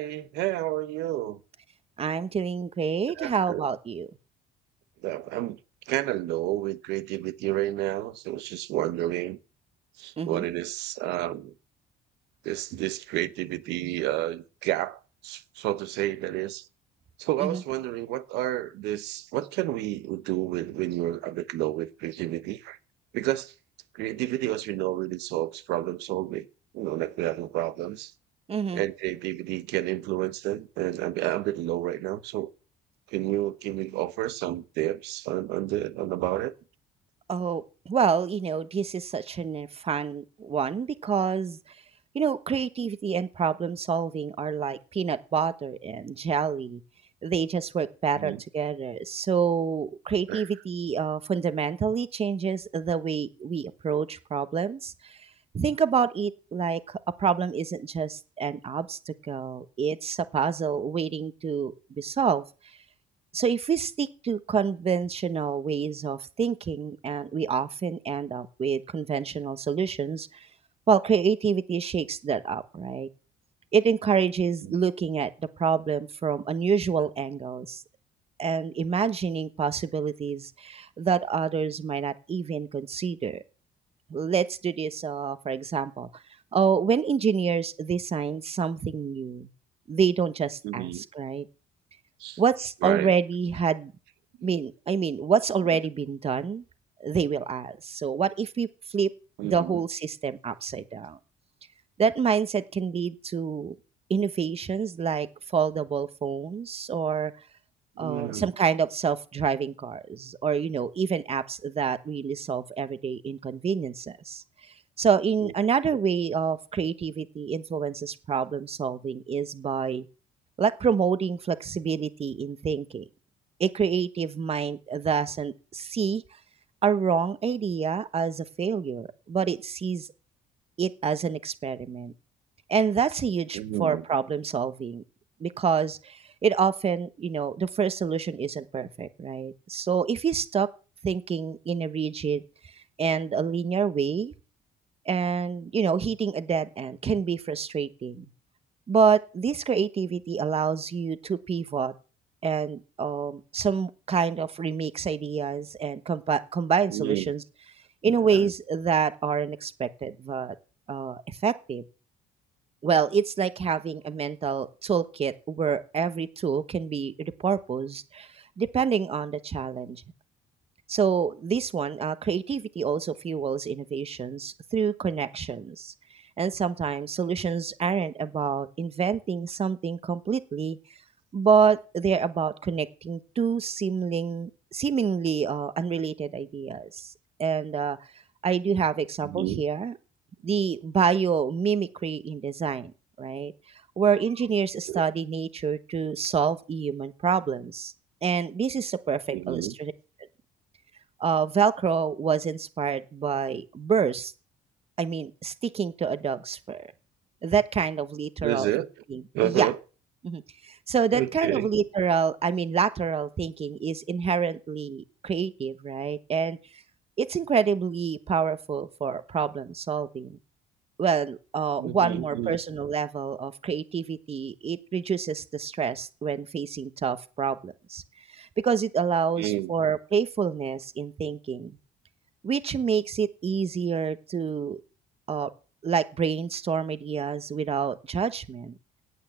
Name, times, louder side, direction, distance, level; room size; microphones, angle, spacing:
voice 1, 0.0-1.4 3.2-3.7 5.0-5.6 5.9-9.4 10.0-11.5 12.4-16.7 17.2-22.8 23.1-23.5 23.9-26.5 26.7-28.1 28.7-32.5 33.1-36.5 48.2-48.4 50.3-50.5 90.6-91.0 92.2-92.4 92.8-93.1 94.4-94.5 99.4-99.8 108.0-108.5 115.4-115.5 133.5-134.0 156.9-157.3 158.1-158.5 189.3-189.6 194.9-195.0 199.3-199.7 208.4-208.9 209.3-209.8 211.1-211.7 221.8-222.6 229.4-229.7, right 15 dB, 90° right, 1.0 m, -30 dB
voice 2, 2.0-4.1 10.2-10.5 17.4-17.6 28.5-28.8 37.3-41.6 42.1-46.8 47.2-55.2 55.5-62.5 63.3-70.5 70.9-73.1 73.7-77.8 78.4-83.4 84.1-86.2 86.5-89.5 89.9-91.5 92.4-93.9 94.4-96.6 97.0-99.1 99.4-101.2 102.0-103.7 104.1-105.3 105.5-107.3 108.0-114.4 115.0-120.1 120.6-123.0 123.6-126.2 126.8-130.1 130.8-132.1 132.7-135.0 135.4-140.7 141.0-142.4 143.0-144.3 145.1-148.2 148.9-151.9 152.4-157.4 158.0-160.5 160.9-161.8 162.8-168.3 168.6-170.0 170.9-175.9 176.4-180.8 181.3-187.1 187.4-188.0 188.4-190.0 190.4-192.9 193.2-193.5 194.0-197.9 198.2-199.9 201.2-204.3 205.0-206.9 207.4-208.7 209.1-209.7 210.2-216.6 217.2-220.4 221.0-228.0 228.3-231.7 232.4-234.8 235.3-235.5 235.8-238.7, right 6 dB, 35° right, 1.1 m, -27 dB
9.5 x 8.6 x 7.4 m
cardioid pair, 110°, 17 cm